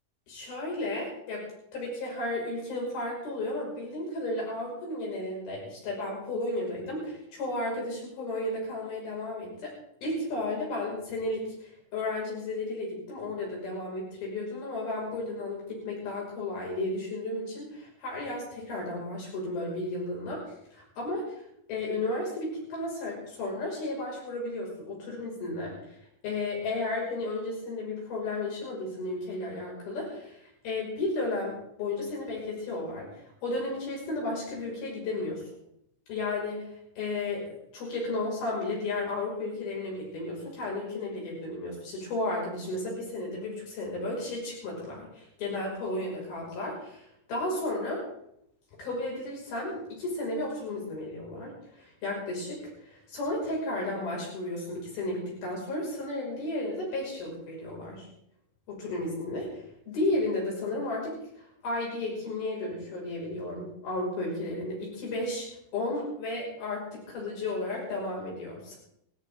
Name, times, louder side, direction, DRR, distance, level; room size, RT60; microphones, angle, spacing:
voice 1, 0.3-1.5 1.7-9.7 10.0-20.4 20.7-21.4 21.7-26.0 26.2-30.4 30.6-33.1 33.4-35.4 36.1-36.7 37.0-48.1 48.8-58.1 58.7-65.5 65.7-68.8, left 2 dB, 85° left, -3 dB, 7.6 m, -33 dB
17.0 x 16.5 x 3.8 m, 0.75 s
omnidirectional pair, 4.2 m